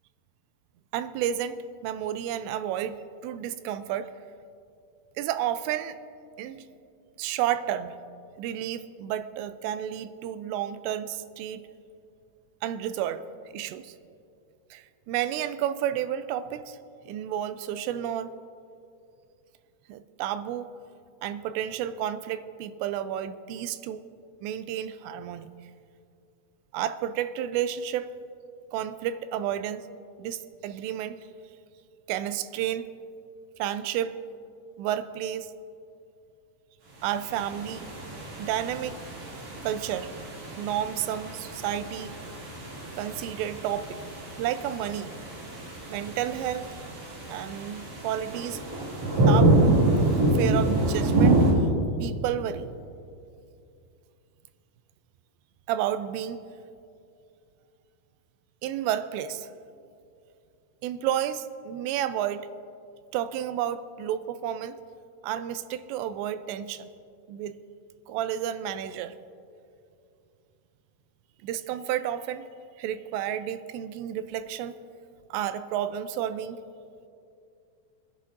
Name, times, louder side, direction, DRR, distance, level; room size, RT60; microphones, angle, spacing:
voice 1, 0.9-3.0 3.2-4.1 5.2-6.0 6.4-6.6 7.2-8.0 8.4-11.7 12.6-13.2 13.5-13.9 14.7-16.8 17.1-18.3 19.9-20.7 21.2-24.0 24.4-25.5 26.7-28.1 28.7-29.9 30.2-31.2 32.1-32.9 33.6-34.2 34.8-35.5 37.0-37.9 38.4-39.0 39.6-40.1 40.6-42.1 43.0-44.0 44.4-45.1 45.9-46.7 47.3-48.6 49.3-49.7 50.3-51.4 52.0-52.7 55.7-56.4 58.6-59.5 60.8-62.5 63.1-64.8 65.2-66.9 67.3-67.6 68.1-69.1 71.4-72.5 72.8-74.7 75.3-76.6, right 10 dB, 90° right, 12 dB, 2.8 m, -31 dB
sound 1, 37.2-51.5, right 2 dB, 50° right, 3.0 m, -27 dB
24.5 x 10.0 x 2.5 m, 2.5 s
omnidirectional pair, 5.0 m